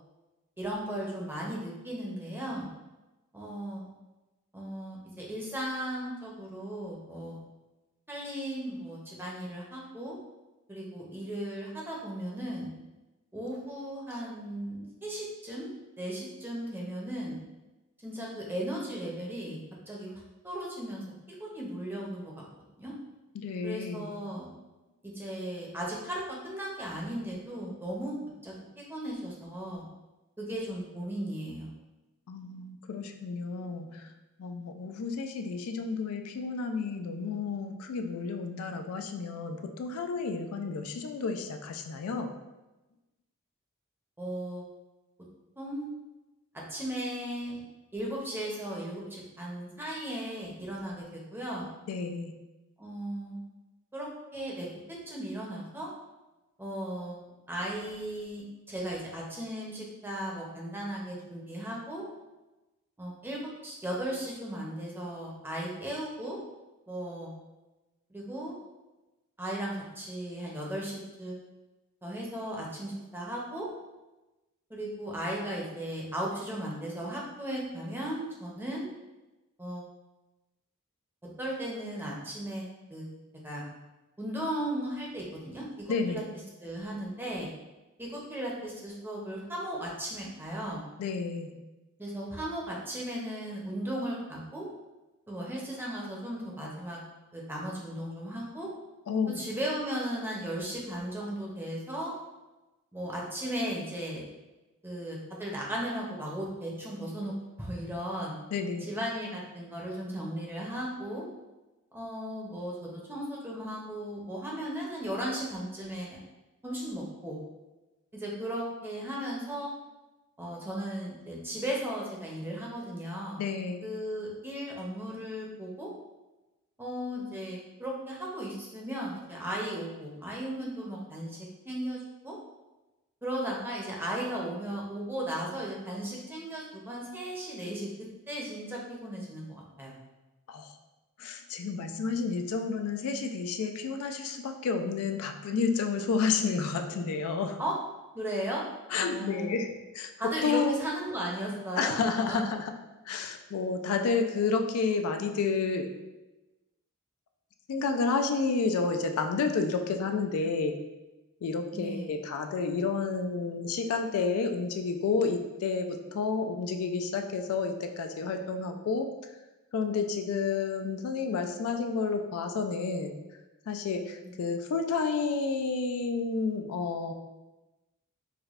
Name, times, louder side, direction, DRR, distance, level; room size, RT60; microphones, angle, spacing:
voice 1, 0.6-2.7 3.3-3.8 4.5-7.4 8.1-10.2 10.7-12.7 13.3-15.7 16.0-17.4 18.0-19.6 19.9-20.1 20.4-21.0 21.4-22.4 22.8-22.9 23.6-24.5 25.0-28.2 28.4-29.8 30.4-31.7 44.2-44.7 45.6-45.9 46.5-47.6 47.9-51.7 52.8-53.4 53.9-55.9 56.6-57.2 57.5-62.0 63.0-66.4 66.9-67.3 68.1-68.6 69.4-71.4 72.0-73.7 74.7-78.9 79.6-79.9 81.4-83.1 83.4-83.6 84.2-86.2 86.6-87.5 88.0-90.8 92.0-94.7 95.3-97.0 97.3-98.7 99.3-102.1 102.9-104.3 104.8-108.3 108.8-111.3 111.9-116.2 116.6-117.4 118.1-119.7 120.4-123.4 123.8-125.9 126.8-132.4 133.2-139.9 147.6-147.8 148.1-148.6 148.9-149.6 150.2-151.9 152.3-152.4 161.7-162.1 174.2-174.3, right 1 dB, 10° right, -3 dB, 0.6 m, -36 dB
voice 2, 23.4-24.1 32.3-34.0 34.4-42.3 51.9-52.3 85.9-86.2 91.0-91.5 99.1-99.4 108.5-108.9 123.4-123.8 140.5-140.7 141.2-147.6 148.9-149.7 149.9-150.1 150.4-150.8 151.8-152.7 153.1-155.9 157.7-160.7 161.4-169.1 169.7-173.1 173.7-177.1, left 4 dB, 90° left, 5 dB, 0.3 m, -30 dB
4.8 x 2.2 x 2.4 m, 1.1 s
head